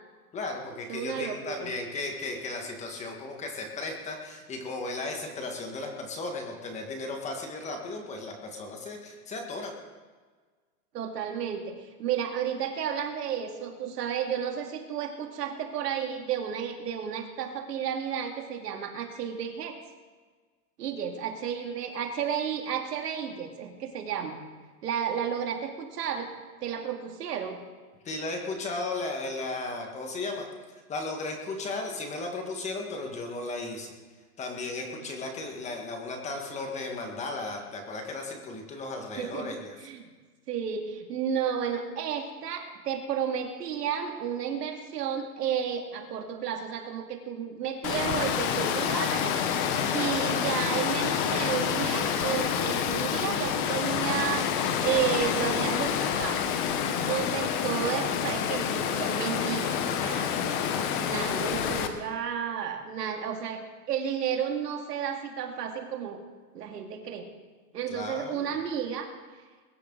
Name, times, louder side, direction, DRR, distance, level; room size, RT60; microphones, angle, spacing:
voice 1, 0.3-9.7 28.0-30.5 30.9-33.9 34.4-39.7 57.5-57.6 67.9-68.6, left 3 dB, 15° left, 2 dB, 1.6 m, -35 dB
voice 2, 0.9-1.7 10.9-19.8 20.8-24.4 24.8-26.3 26.6-27.6 39.2-40.0 40.5-49.4 49.9-56.5 57.1-60.3 61.0-63.6 63.9-66.2 66.5-67.3 67.7-69.1, right 8 dB, 75° right, 3 dB, 2.6 m, -32 dB
Water, 47.8-61.9, left 8 dB, 30° left, 1.1 m, -28 dB
21.5 x 11.5 x 4.0 m, 1.4 s
supercardioid pair, 160°, 47 cm